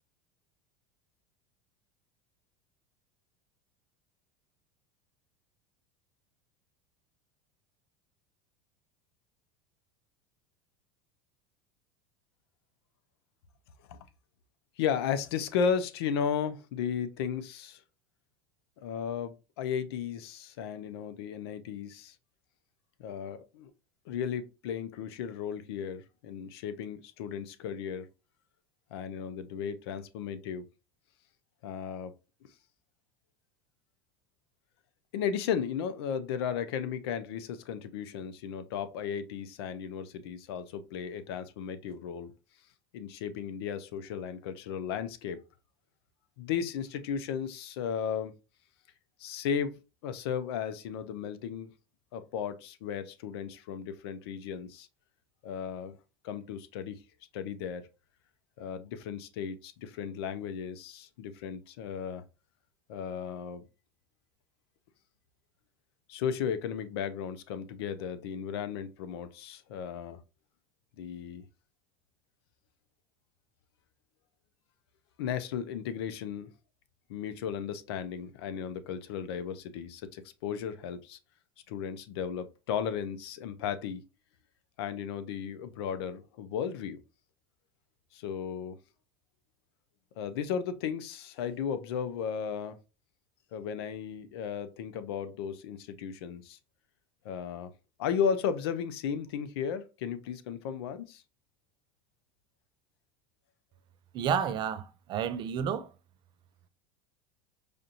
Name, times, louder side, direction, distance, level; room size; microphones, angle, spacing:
voice 1, 14.8-17.8 18.8-22.2 23.0-23.7 24.1-28.1 28.9-30.7 31.6-32.1 35.1-42.3 42.9-45.4 46.4-48.3 49.2-51.7 52.1-54.9 55.4-56.0 56.2-57.0 57.3-57.9 58.6-62.2 62.9-63.6 66.1-70.2 71.0-71.4 75.2-76.5 77.1-81.2 81.7-84.0 84.8-87.0 88.1-88.8 90.2-92.8 93.5-96.6 97.2-97.7 98.0-101.2, left 7 dB, 85° left, 0.6 m, -35 dB
voice 2, 104.1-105.9, right 8 dB, 35° right, 0.4 m, -31 dB
5.0 x 2.6 x 2.8 m
supercardioid pair, 140°, 13 cm